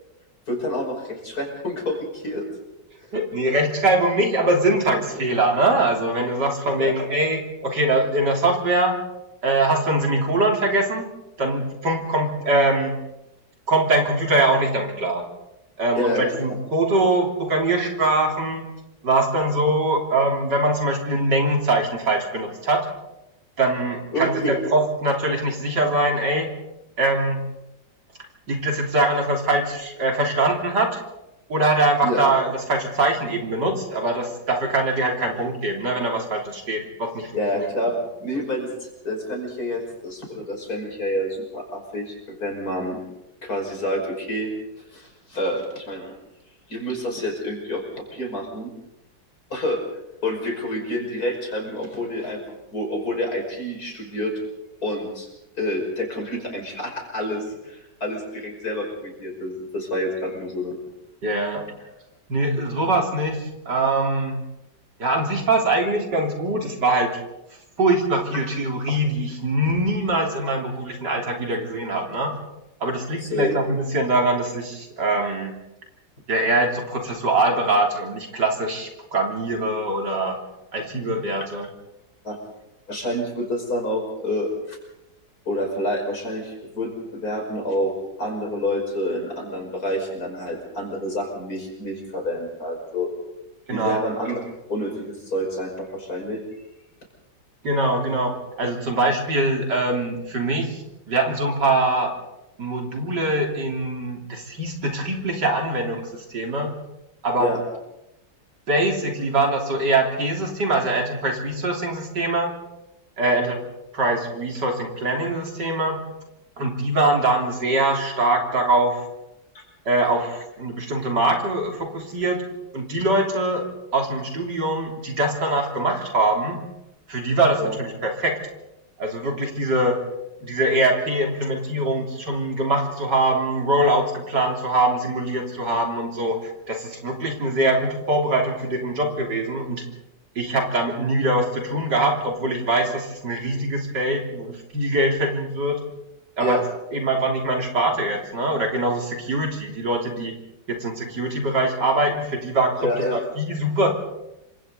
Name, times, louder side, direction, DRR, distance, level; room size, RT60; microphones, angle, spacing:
voice 1, 0.5-2.5 4.9-5.0 6.8-6.9 15.9-16.4 24.1-24.6 32.0-32.2 37.3-37.9 38.2-43.0 43.4-44.5 44.9-46.1 46.7-48.7 49.5-49.8 50.2-52.4 52.7-54.3 54.8-55.3 55.6-60.8 73.2-73.6 82.2-82.4 82.9-84.8 85.5-87.9 88.2-93.1 93.7-94.4 94.7-96.4 107.4-107.6 119.5-119.6 127.6-127.8 146.4-146.6 152.8-153.2, left 1 dB, 55° left, 1 dB, 6.0 m, -28 dB
voice 2, 3.1-9.0 9.4-11.1 11.4-13.0 13.7-15.3 15.8-18.6 19.0-22.9 23.6-26.5 27.0-27.4 28.5-31.0 31.5-37.3 61.2-61.7 62.3-64.4 65.0-67.2 67.8-72.3 72.8-75.5 76.3-80.4 80.7-81.7 93.7-94.1 97.6-102.1 102.6-106.7 107.2-107.5 108.7-112.5 113.2-113.6 113.9-116.0 116.6-119.0 119.9-122.5 122.7-123.7 123.9-126.7 127.1-128.4 129.0-130.0 130.4-139.8 140.4-145.8 146.4-146.6 146.9-150.3 150.7-153.9, right 2 dB, 70° right, 1 dB, 3.9 m, -23 dB
27.0 x 25.0 x 4.1 m, 0.89 s
omnidirectional pair, 2.0 m